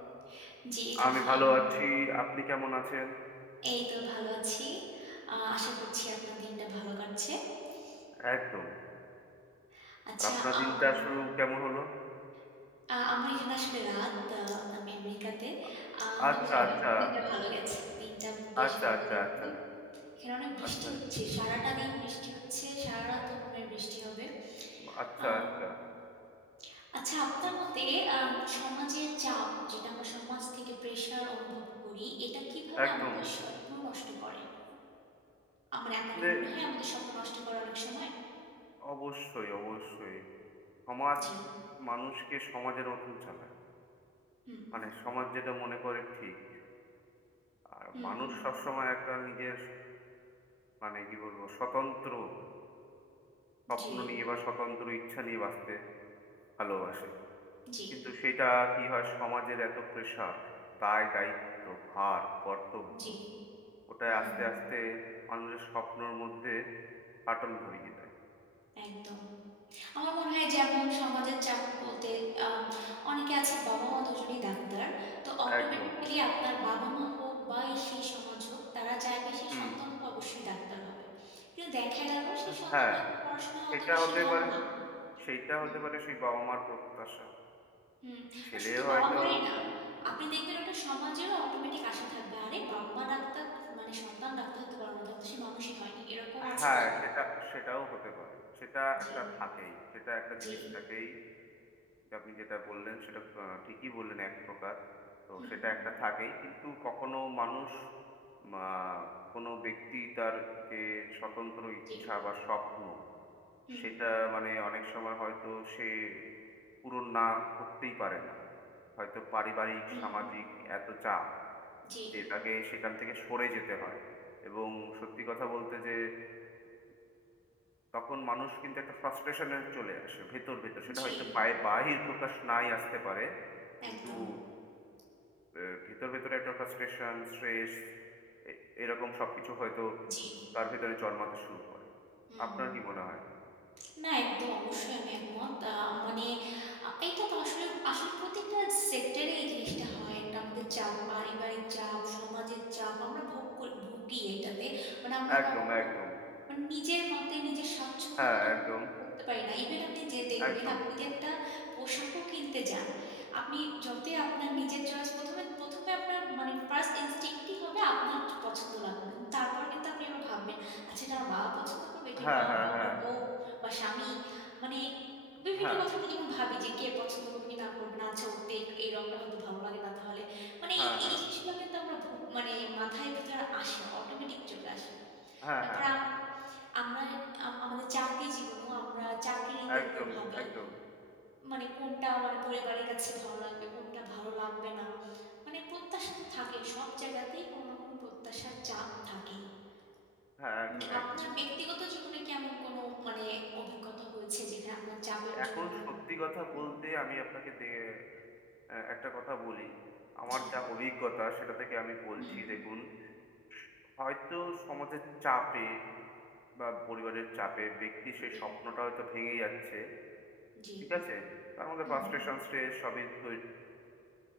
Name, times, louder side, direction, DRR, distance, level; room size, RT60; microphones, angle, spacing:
voice 1, 0.3-1.6 3.6-7.4 7.7-8.0 9.7-10.9 12.3-12.4 12.9-19.5 19.9-25.5 26.6-34.4 35.7-38.1 41.2-41.4 44.5-44.7 47.9-48.3 53.7-54.1 57.7-57.9 63.0-63.4 64.1-64.4 68.8-69.3 69.7-84.6 85.6-85.7 88.0-96.9 98.9-99.2 100.3-100.6 105.4-105.7 111.9-112.1 113.7-114.0 119.9-120.2 121.8-122.2 130.9-131.4 133.8-134.3 140.1-140.5 142.3-142.7 143.8-155.9 156.5-158.6 159.3-174.9 175.4-184.9 185.2-186.1 186.3-190.5 191.4-199.5 200.7-205.8 210.3-210.5 212.2-212.5 218.3-218.4 220.6-220.9 221.8-222.1, right 1 dB, 35° right, -3 dB, 2.7 m, -37 dB
voice 2, 1.0-3.2 8.2-8.7 10.2-11.9 16.2-17.1 18.6-19.6 20.6-20.9 24.8-25.7 32.8-33.2 36.2-36.6 38.8-40.2 40.9-41.2 41.8-43.5 44.7-46.3 47.7-49.7 50.8-52.3 53.7-55.8 56.6-57.1 57.9-59.7 59.9-60.3 60.8-61.3 61.6-62.9 64.0-65.0 65.3-66.7 67.3-67.9 75.5-75.9 79.5-79.8 82.7-83.0 83.7-84.6 85.2-87.3 88.4-89.4 96.4-98.3 98.7-99.8 100.1-101.2 102.1-104.3 104.6-104.7 105.3-107.9 108.4-109.1 109.3-110.4 110.7-111.8 112.1-113.0 113.7-116.2 116.8-117.4 117.8-118.4 119.0-121.2 122.1-123.9 124.4-126.1 127.9-133.3 133.9-134.4 135.5-137.8 138.4-139.9 140.5-141.8 142.4-143.2 155.3-156.1 158.2-158.9 160.4-160.7 172.2-173.0 175.6-175.8 180.8-181.2 185.4-185.9 189.7-190.8 200.4-201.0 205.3-208.0 208.7-209.7 210.2-213.1 213.5-213.7 214.0-215.8 216.6-219.9 220.9-221.2 221.6-223.4, left 1 dB, 10° left, 2 dB, 1.0 m, -36 dB
21.0 x 9.1 x 6.4 m, 2.9 s
head